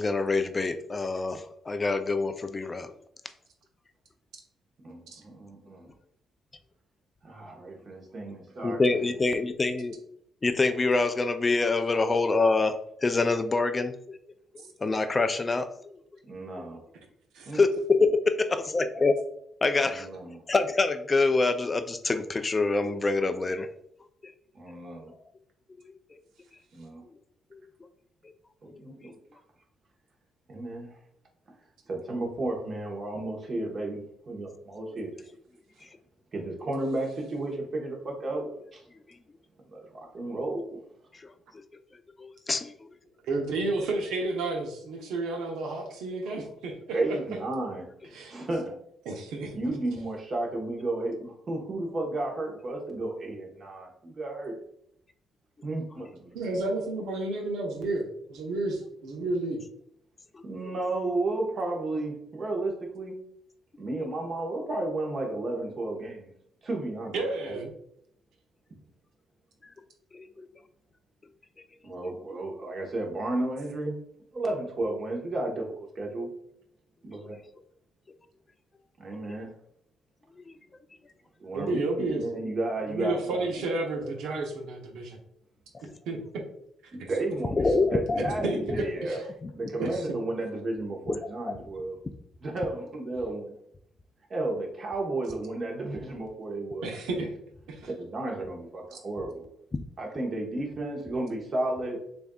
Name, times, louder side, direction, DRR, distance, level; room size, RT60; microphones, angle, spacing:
voice 1, 0.0-2.9 8.6-10.0 10.4-14.2 14.8-15.7 17.6-19.2 19.6-20.1 20.5-23.7 24.2-24.3 42.2-42.7 60.3-60.4 70.1-70.5 80.4-80.5 87.5-88.5 91.1-91.2 91.5-91.6 99.7-99.8, left 3 dB, 30° left, 9 dB, 0.4 m, -26 dB
voice 2, 4.8-5.9 7.2-9.1 16.3-16.8 17.5-17.6 19.8-20.4 24.5-25.1 26.7-27.0 28.6-29.2 30.5-30.9 31.9-35.2 36.3-38.4 39.7-40.8 46.9-47.9 48.3-48.8 49.5-54.6 55.6-56.4 60.4-63.2 63.8-66.3 66.6-67.6 71.8-74.0 74.3-76.3 77.0-77.4 79.0-79.5 81.4-83.5 86.9-87.6 87.9-89.2 89.6-92.0 92.4-93.5 94.3-97.0 97.9-99.5 100.0-102.0, right 2 dB, 45° right, 0 dB, 1.3 m, -33 dB
voice 3, 43.2-47.0 48.1-48.3 49.1-49.5 56.3-59.6 67.1-67.7 81.5-82.2 82.9-85.2 86.1-86.2 86.8-87.1 88.2-89.2 89.8-89.9 96.8-97.3 97.7-97.8, right 2 dB, 85° right, 2 dB, 0.8 m, -31 dB
6.8 x 2.6 x 2.3 m, 0.71 s
cardioid pair, 90°, 0 cm